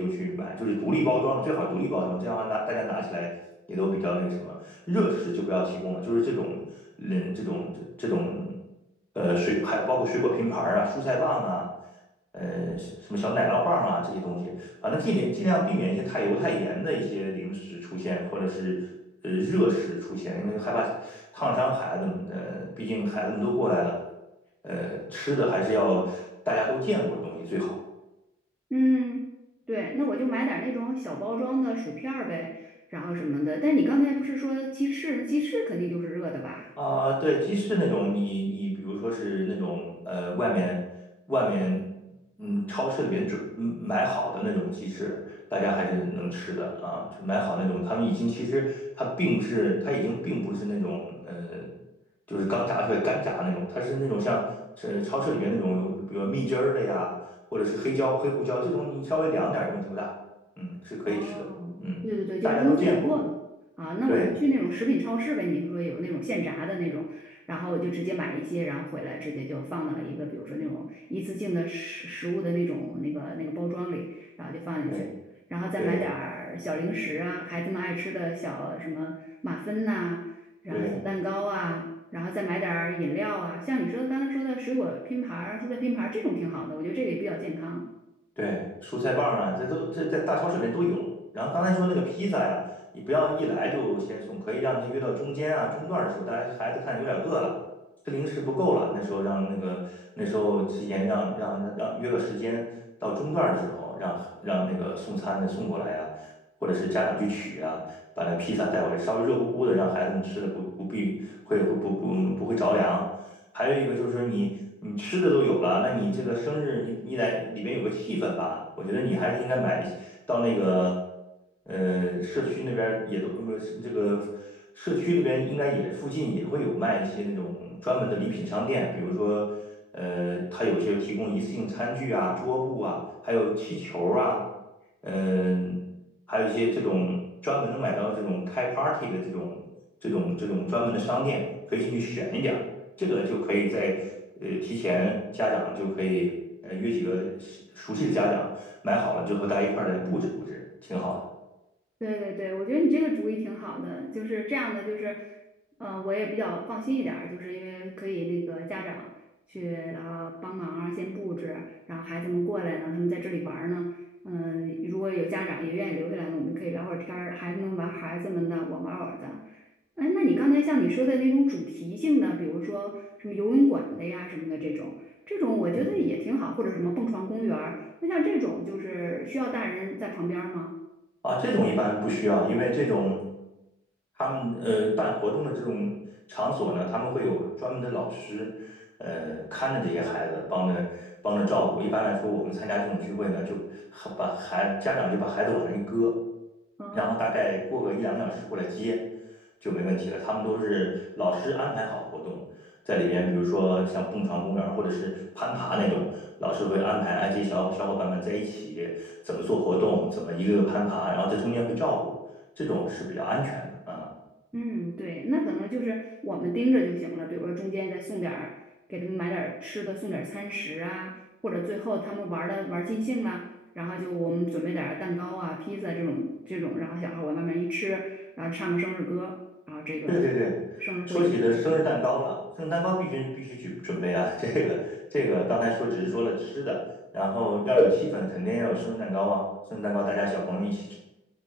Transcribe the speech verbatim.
去买，就是独立包装，最好独立包装，这样的话拿大家拿起来也都比较那个什么。热食就不要提供了，就是这种嗯这种这种呃水，还包括水果拼盘啊、蔬菜棒啊。呃，什么小奶酪棒啊这些东西，反正尽量尽量避免一些太油太盐的一些零食出现，或者是呃热食出现，因为害怕烫伤孩子们。呃，毕竟孩子们都过来了，呃，吃的还是要大家都见过的东西最好。嗯，对，那我就买点儿那种小包装的薯片儿呗，然后什么的。但你刚才不是说鸡翅，鸡翅肯定就是热的吧？啊，对，鸡翅那种你你比如说是那种呃外面外面嗯超市里面准嗯买好的那种鸡翅，大家还是能吃的啊，就买好那种，他们已经其实它并不是它已经并不是那种呃就是刚炸出来干炸那种，它是那种像是超市里面那种，比如蜜汁儿的呀，或者是黑椒黑胡椒这种，你稍微凉点儿问题不大，嗯，是可以吃的，哦，嗯，对对对，就大家都不用见过。做了。啊，那我就去对。那种食品超市呗，你说有那种现炸的那种，然后我就直接买一些，然后回来直接就放到一个，比如说那种一次性的食食物的那种那个那个包装里，然后就放进去，对然后再买点对儿小零食啊，孩子们爱吃的小什么马芬呐、然后小对蛋糕啊，然后再买点儿饮料啊，像你说刚才说的水果拼盘儿、蔬菜拼盘儿这种挺好的，我觉得这个也比较健康。对，蔬菜棒啊，这都这在大超市里面都有。然后刚才说那个披萨呀，你不要一来就先送，可以让他约到中间啊、中段的时候，大家孩子看有点饿了，吃零食不够了，那时候让那个那时候提前让让让约个时间，到中段的时候，让让那个送餐的送过来呀，或者是家长去取啊，把那披萨带过来，稍微热乎乎的，让孩子们吃的不不必会不不不不会着凉。还有一个就是你你吃的都有了，那你这个生日你你得里面有个气氛吧？我觉得你还是应该买到那个呃社区那边儿也都呃这个社区里边应该也附近也会有卖一些那种专门的礼品商店，比如说呃它有些提供一次性餐具啊、桌布啊，还有气球啊，嗯、还有一些这种专门能买到这种开 party 的这种这种这种专门的商店，可以进去选一点儿。这个就可以在呃提前家长就可以呃约几个熟悉的家长买好了，就和大家一块儿来布置布置，挺好对对对，我觉得你这个主意挺好的，就是这样的，就是，呃，我也比较放心一点儿，就是因为可以那个家长去然后帮忙先布置，然后孩子们过来呢，他们在这里玩儿呢，嗯、如果有家长也愿意留下来呢，我们可以聊会儿天儿，孩子们玩孩子们的，我玩我的。哎，那你刚才像你说的那种主题性的，比如说什么游泳馆的呀什么的这种，这种我觉得也挺好，或者什么蹦床公园儿，那像这种就是需要大人在旁边儿吗？啊。这种一般不需要，因为这种他们呃办活动的这种场所呢，他们会有专门的老师呃看着这些孩子，帮着帮着照顾。一般来说，我们参加这种聚会呢，就把孩家长就把孩子往上一搁，然后大概过个一两个小时过来接就没问题了。他们都是老师安排好活动，在里边，比如说像蹦床公园或者是攀爬那种，老师会安排哎这些小小伙伴们在一起怎么做活动，怎么一个个攀爬，然后在中间会照顾，这种是比较安全的啊。嗯，对，那可能就是我们盯着就行了，比如说中间再送点儿，给他们买点儿吃的，送点儿餐食啊，或者最后他们玩的玩尽兴了，然后就我们准备点儿蛋糕啊、披萨这种这种，然后小孩往外面一吃，然后唱个生日歌，然后这个对对对，生日会说起的生日蛋糕了，生日蛋糕必须必须去准备啊。这个这个刚才说只是说了吃的，然后要有气氛，肯定要有生日蛋糕啊。生日蛋糕大家小朋友一起吃。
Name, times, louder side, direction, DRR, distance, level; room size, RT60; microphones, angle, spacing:
voice 1, 0.0-3.3 3.7-6.6 7.0-8.6 9.1-11.7 12.3-18.9 19.2-23.9 24.6-27.8 36.8-40.8 41.3-42.0 42.4-51.7 52.3-54.4 54.8-57.1 57.5-60.1 60.6-61.5 61.8-62.0 62.4-63.1 64.1-64.3 74.9-75.0 75.8-76.0 80.7-81.0 88.4-92.6 92.9-97.5 98.0-102.6 103.0-106.1 106.6-113.1 113.5-114.5 114.8-120.9 121.7-124.3 124.8-129.4 129.9-134.5 135.0-135.8 136.3-139.6 140.0-142.6 143.0-144.1 144.4-146.3 146.6-151.2 175.7-175.8 181.2-183.3 184.2-185.9 186.3-196.1 196.9-199.0 199.6-202.4 202.8-212.1 212.6-214.1 230.1-230.6 231.1-236.8 237.1-240.9, equal, 10° left, -6 dB, 1.5 m, -27 dB
voice 2, 28.7-29.2 29.7-36.7 61.0-63.3 63.8-75.1 75.5-80.3 80.6-87.8 152.0-155.4 155.8-159.1 159.5-164.0 164.2-169.6 170.0-174.9 175.3-180.7 196.8-197.1 214.5-218.5 218.9-223.4 223.7-229.3 229.7-230.2 230.8-231.8, equal, 5° right, -1 dB, 0.6 m, -29 dB
5.0 x 3.9 x 5.0 m, 0.92 s
head